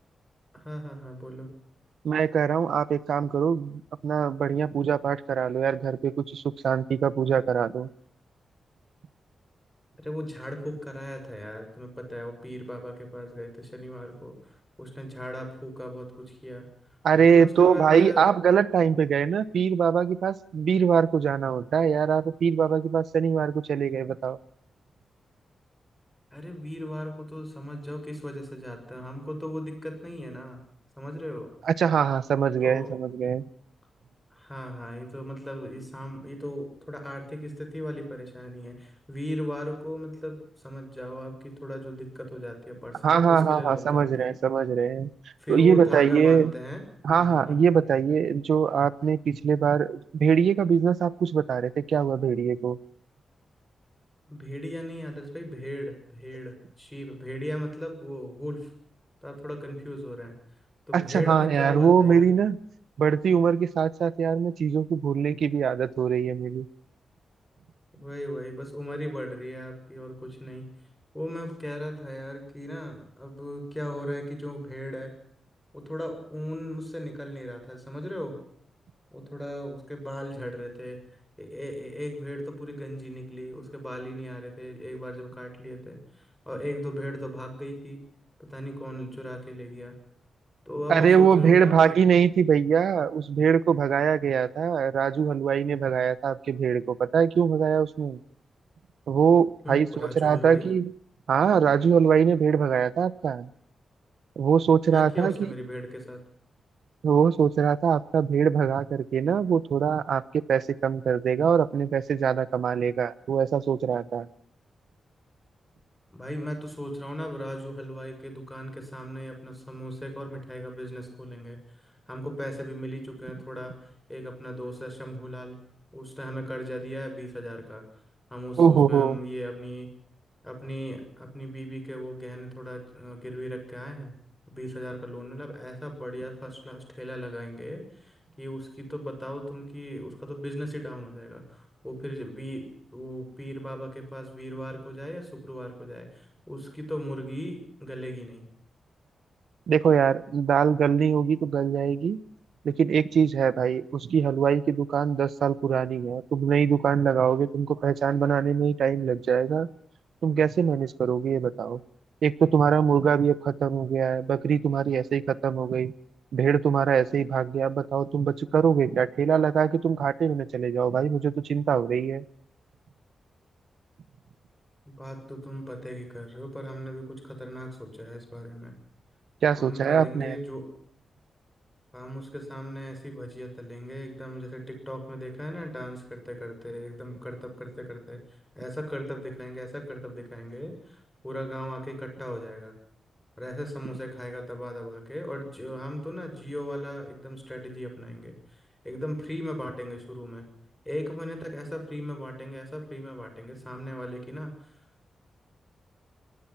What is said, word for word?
हाँ हाँ हाँ, बोलो। मैं कह रहा हूँ आप एक काम करो, अपना बढ़िया पूजा पाठ करा लो यार, घर पे कुछ सुख शांति का पूजा करा लो। अरे वो झाड़ फूक कराया था यार, तुम्हें पता है, वो पीर बाबा के पास गए थे शनिवार को। उसने झाड़ा फूका, बहुत कुछ किया। अरे लेकिन उसके तो बाद भाई मैं, आप गलत टाइम पे गए ना, पीर बाबा के पास वीरवार को जाना होता है यार, आप पीर बाबा के पास शनिवार को चले गए, बताओ। अरे वीरवार को तो समझ जाओ किस वजह से जाते हैं, हमको तो वो दिक्कत नहीं है ना, समझ रहे हो। अच्छा हाँ हाँ, समझ तो गए समझ गए। हाँ हाँ, ये तो मतलब इस हम ये तो थोड़ा आर्थिक स्थिति वाली परेशानी है। वीरवार को मतलब समझ जाओ आपकी थोड़ा जो दिक्कत हो जाती है हाँ पर्सनल, हाँ उस हाँ वजह हाँ, लोग समझ जाते रहे हैं हैं। समझ रहे हैं। तो फिर ये वो धागा बताइए। बांधते हैं। हाँ हाँ, ये बताइए जो आपने पिछले बार भेड़िए का बिजनेस आप कुछ बता रहे थे, क्या हुआ भेड़िए को? भेड़िया नहीं आदर्श भाई, भेड़। भेड़। शीप, भेड़िया मतलब वो वुल्फ। तो आप थोड़ा कंफ्यूज हो रहे हैं। तो अच्छा भेड़ हाँ में क्या यार, हुआ वो था मेरी यार। ना बढ़ती उम्र के साथ साथ यार मैं चीजों को भूलने की भी आदत हो रही है मेरी। वही वही, बस उम्र ही बढ़ रही है आपकी, और कुछ नहीं। वो मैं कह रहा था यार कि ना, अब क्या हो रहा है कि जो भेड़ है, वो थोड़ा ऊन उससे निकल नहीं रहा था, समझ रहे हो। वो थोड़ा उसके बाल झड़ रहे थे। ए, ए, एक भेड़ तो पूरी गंजी निकली, उसके बाल ही नहीं आ रहे थे एक बार जब काट लिए थे। और एक दो भेड़ तो भाग गई थी, पता नहीं कौन चुरा के ले गया। तो अब मैं अरे वो सोच रहा हूँ भेड़ ना कि, भागी नहीं थी भैया, उस भेड़ को भगाया गया था, राजू हलवाई ने भगाया था आपके भेड़ को, पता है क्यों भगाया उसने? वो भाई क्यों सोच राजू रहा था हलवाई? कि, हाँ राजू हलवाई ने भेड़ भगाया था आपका। वो सोच क्या रहा किया था उसने कि, मेरी भेड़ के साथ? वो सोच रहा था आपका भेड़ भगा करके ना वो थोड़ा आपके पैसे कम कर देगा और अपने पैसे ज्यादा कमा लेगा, वो ऐसा सोच रहा था। भाई मैं तो सोच रहा हूँ ना, अब राजू हलवाई के दुकान के सामने ही अपना समोसे का और मिठाई का बिजनेस खोलेंगे। हमको पैसे भी मिल ही चुके हैं थोड़ा। एक अपना दोस्त है शंभूलाल, उसने हमें कर्जा दिया है बीस हजार का। हम उस ओहो उसमें हो। हम ये अपनी अपनी अपनी बीवी के वो गहने थोड़ा अ, गिरवी रख के आए हैं। बीस हजार का लोन, मतलब ऐसा बढ़िया फर्स्ट क्लास ठेला लगाएंगे कि उसकी तो बताओ तुम कि उसका तो बिजनेस ही डाउन हो जाएगा। वो फिर जब भी वो पीर बाबा के पास वीरवार को जाए या शुक्रवार को जाए, उसकी तो मुर्गी गलेगी नहीं। देखो यार, दाल गलनी होगी तो गल जाएगी, लेकिन एक चीज है भाई, उसकी हलवाई की दुकान दस साल पुरानी है, तुम नई दुकान लगाओगे, तुमको पहचान बनाने में ही टाइम लग जाएगा, तुम कैसे मैनेज करोगे ये बताओ। एक तो तुम्हारा मुर्गा भी अब खत्म हो गया है, बकरी तुम्हारी ऐसे ही खत्म हो गई, भेड़ तुम्हारा ऐसे ही भाग गया, अब बताओ तुम बच करोगे क्या? ठेला लगा के तुम घाटे में न चले जाओ भाई, मुझे तो चिंता हो रही है। बात तो तुम पते की कर रहे हो, पर हमने भी कुछ खतरनाक सोचा है इस बारे में। क्या हम सोचा है आपने? करेंगे जो, हम उसके सामने ऐसी भजिया तलेंगे एकदम, जैसे टिकटॉक में देखा है ना, डांस करते करते एकदम करतब करते करते, ऐसा करतब दिखाएंगे, ऐसा करतब दिखाएंगे, पूरा गांव आके इकट्ठा हो जाएगा। और ऐसे समोसे खाएगा दबा दबा के। और जो हम तो ना जियो वाला एकदम स्ट्रेटजी अपनाएंगे। एकदम फ्री में बांटेंगे शुरू में। एक महीने तक ऐसा फ्री में बांटेंगे, ऐसा फ्री में बांटेंगे सामने वाले की ना,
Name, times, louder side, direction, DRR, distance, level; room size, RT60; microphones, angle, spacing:
voice 1, 0.5-1.5 10.0-16.7 17.2-18.3 26.3-30.6 31.0-31.5 32.6-32.9 34.3-44.3 45.4-46.8 47.1-47.6 54.3-58.7 59.2-60.4 60.9-62.2 68.0-70.7 71.1-75.2 75.7-78.4 79.1-81.0 81.4-88.0 88.4-90.0 90.7-92.0 99.6-100.7 104.9-106.2 116.1-125.6 125.9-127.8 128.3-129.9 130.4-134.2 134.5-148.4 174.9-178.7 179.5-180.7 181.9-188.2 188.6-192.7 193.4-200.5 200.9-204.8, equal, 5° left, 5 dB, 6.9 m, -37 dB
voice 2, 2.0-7.9 17.0-24.4 31.7-33.4 43.0-45.1 45.5-46.5 47.0-52.8 60.9-62.6 63.0-66.7 90.9-98.2 99.1-100.9 101.3-103.5 104.4-105.3 107.0-114.3 128.6-129.2 149.7-152.2 152.6-159.7 160.2-161.8 162.2-165.9 166.3-172.2 179.4-180.4, right 7 dB, 75° right, 17 dB, 1.0 m, -23 dB
24.0 x 20.5 x 6.0 m, 0.62 s
wide cardioid pair, 145°, 0 cm